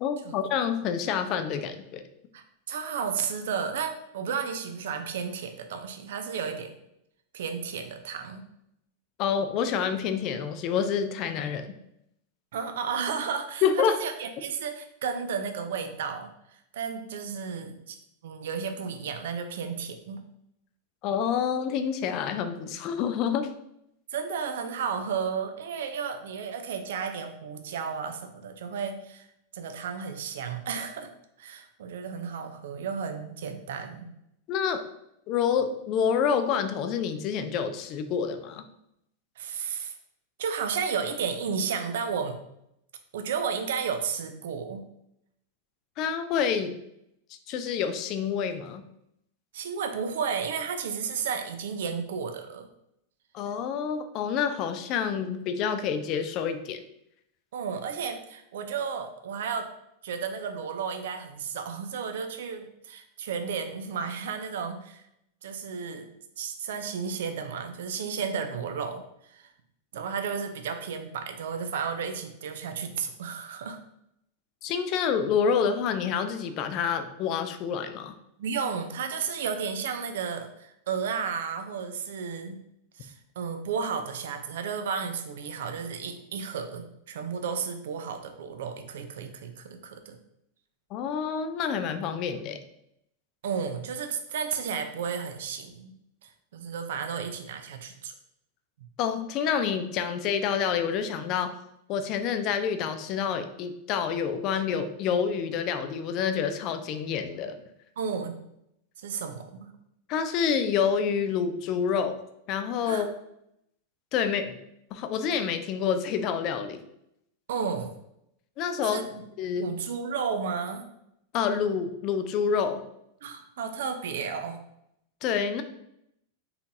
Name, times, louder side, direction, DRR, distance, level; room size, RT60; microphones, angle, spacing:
voice 1, 0.0-2.0 9.2-11.7 13.6-14.0 21.0-23.5 34.5-34.8 35.3-38.6 46.0-46.7 47.5-48.8 53.3-56.8 74.6-78.1 90.9-92.6 99.0-101.5 101.9-107.6 110.1-112.2 112.5-113.1 114.1-114.5 114.9-116.8 118.6-119.0 119.4-119.7 121.3-122.8 125.2-125.6, left 7 dB, 40° left, 9 dB, 0.4 m, -28 dB
voice 2, 2.3-6.7 7.3-8.4 12.5-16.3 16.7-18.0 18.2-20.2 24.1-29.3 29.5-31.1 31.4-34.1 39.4-39.9 40.4-42.4 43.1-44.8 49.5-52.7 57.5-59.7 60.0-65.0 65.4-66.1 66.4-69.5 69.9-73.8 78.4-82.6 83.0-90.2 93.4-95.9 96.2-98.1 98.8-98.9 108.0-108.4 109.0-109.7 112.9-113.0 117.5-118.0 118.9-119.2 119.5-120.9 123.2-124.6, right 6 dB, 60° right, 6 dB, 0.5 m, -33 dB
4.1 x 4.0 x 2.6 m, 0.78 s
figure-of-eight pair, 90°, 0 cm